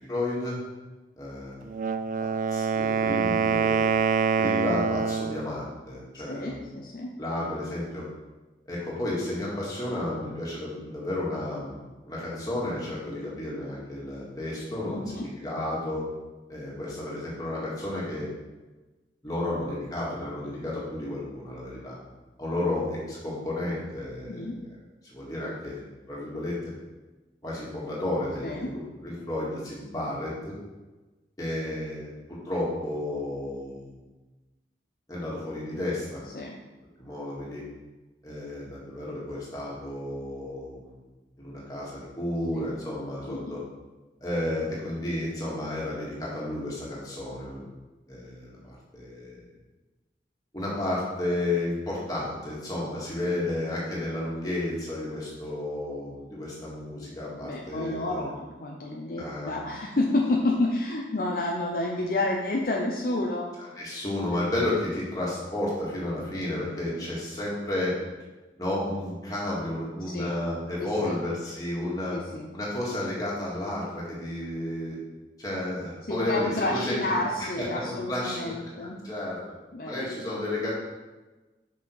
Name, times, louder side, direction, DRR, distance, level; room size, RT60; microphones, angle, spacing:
voice 1, 0.1-0.6 1.2-1.7 2.2-3.9 4.4-6.7 7.2-8.0 8.7-16.1 16.5-18.3 19.2-22.0 22.4-24.5 25.1-25.8 26.1-26.7 27.4-28.7 29.0-30.5 31.4-32.1 32.4-33.9 35.1-36.2 37.0-37.6 38.2-41.0 41.4-43.6 44.2-47.7 48.1-49.5 50.5-58.3 59.2-59.6 63.7-68.0 68.6-72.2 72.5-75.0 75.4-78.5 78.8-79.4 79.9-80.7, left 1 dB, 20° left, -6 dB, 2.0 m, -32 dB
Wind instrument woodwind instrument, 1.6-5.5, right 5 dB, 45° right, 0.3 m, -25 dB
voice 2, 6.3-7.1 14.8-15.3 24.3-24.6 28.4-28.7 36.3-36.5 42.5-42.7 43.3-43.6 57.4-63.7 66.9-67.1 70.1-70.3 70.8-71.2 72.1-72.5 76.1-79.0 79.7-80.1, left 2 dB, 50° left, -1 dB, 0.6 m, -30 dB
6.3 x 5.6 x 4.6 m, 1.2 s
head